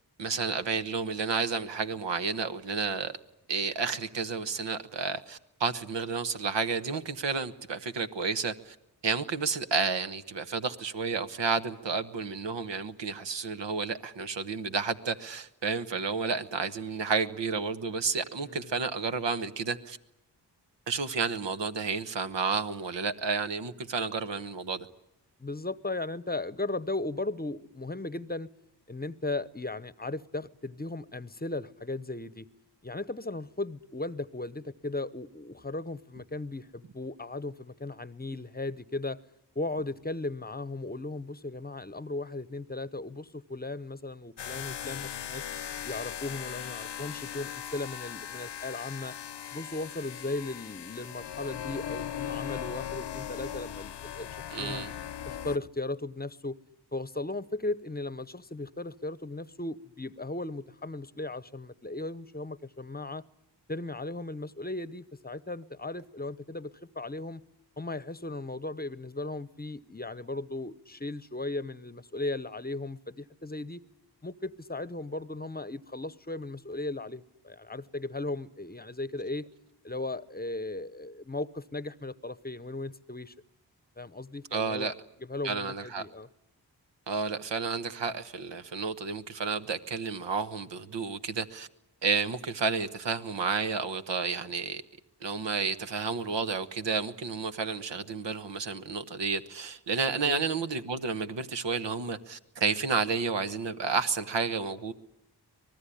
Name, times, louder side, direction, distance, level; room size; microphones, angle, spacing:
voice 1, 0.2-3.1 3.5-8.7 9.0-20.0 20.9-24.8 54.5-54.9 84.5-84.9 85.4-86.1 87.1-91.7 92.0-94.8 95.2-104.9, right 5 dB, 85° right, 1.2 m, -31 dB
voice 2, 25.4-28.5 28.9-32.5 32.8-39.2 39.5-45.5 45.8-49.1 49.5-54.9 55.2-56.6 56.9-63.2 63.7-67.4 67.8-73.8 74.2-79.5 79.8-83.3 84.0-84.9 85.2-86.3 100.1-100.4, left 2 dB, 20° left, 0.8 m, -36 dB
sound 1, 44.4-55.6, left 9 dB, 75° left, 0.8 m, -39 dB
24.5 x 19.0 x 10.0 m
cardioid pair, 50°, 42 cm